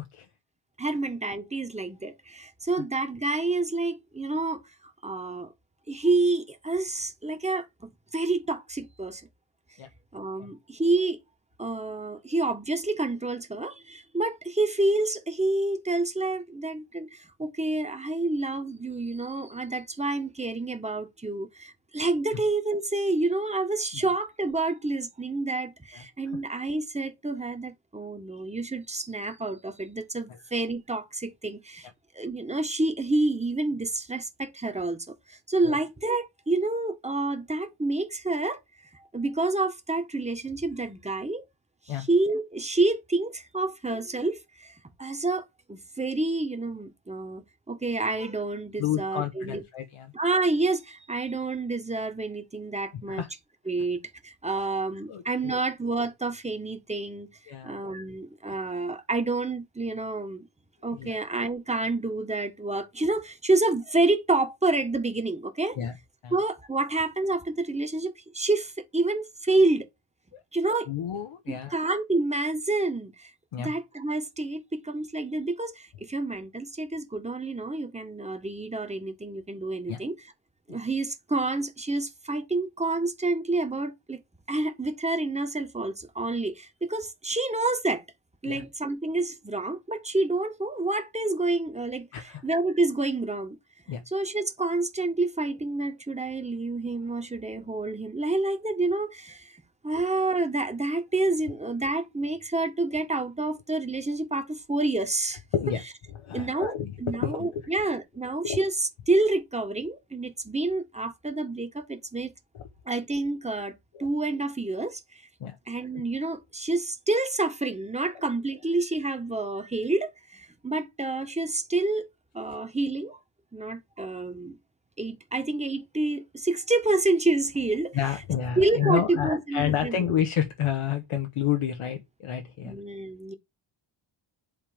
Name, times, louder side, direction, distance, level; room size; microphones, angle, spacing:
voice 1, 0.8-5.5 5.9-9.2 10.1-11.2 11.6-31.9 32.1-38.6 38.9-41.4 42.0-49.6 50.1-53.2 53.7-60.5 60.8-65.8 66.3-69.9 70.5-70.9 71.5-73.3 73.6-80.1 80.7-84.2 84.5-88.0 88.4-93.6 94.1-99.6 99.8-105.4 106.3-112.3 112.9-115.2 115.7-122.1 122.3-123.2 123.5-124.6 125.0-128.0 128.6-130.1 132.6-133.3, right 2 dB, 15° right, 1.4 m, -28 dB
voice 2, 48.8-50.1 53.1-53.3 55.1-55.5 57.5-57.8 61.0-61.2 65.8-65.9 66.2-66.4 70.3-70.4 70.9-71.7 73.5-73.7 79.9-80.0 80.7-80.8 88.4-88.6 92.1-92.4 93.9-94.0 105.5-105.8 106.2-107.6 108.4-108.6 112.5-112.6 113.9-114.1 115.4-115.6 127.9-132.7, left 9 dB, 85° left, 1.3 m, -30 dB
10.5 x 3.7 x 5.1 m
wide cardioid pair, 110°, 49 cm